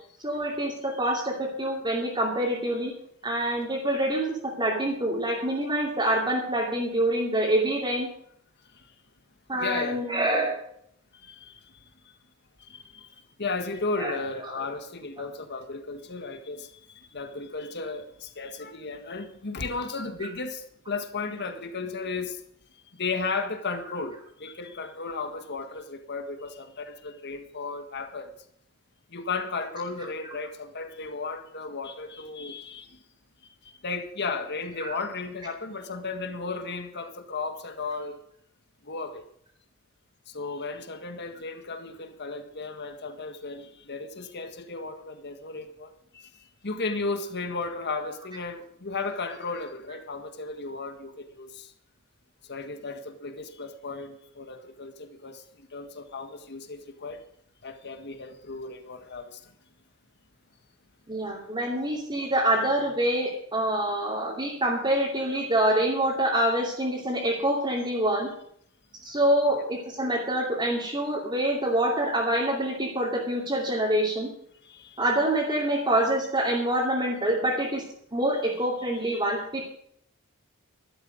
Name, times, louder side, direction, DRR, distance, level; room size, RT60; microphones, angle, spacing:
voice 1, 0.2-3.0 3.2-8.1 9.5-10.6 14.0-14.1 34.8-34.9 61.1-68.3 69.0-74.3 75.0-77.8 78.1-79.6, right 1 dB, 20° right, -5 dB, 2.9 m, -26 dB
voice 2, 9.5-10.0 11.2-11.3 12.7-13.1 13.4-16.7 17.1-22.4 23.0-28.3 29.1-32.9 33.8-38.2 38.9-39.2 40.3-46.2 46.6-51.7 52.5-54.9 55.2-55.4 55.7-57.2 57.6-59.3 78.9-79.2, left 4 dB, 50° left, 7 dB, 1.6 m, -34 dB
12.5 x 12.0 x 6.4 m, 0.68 s
head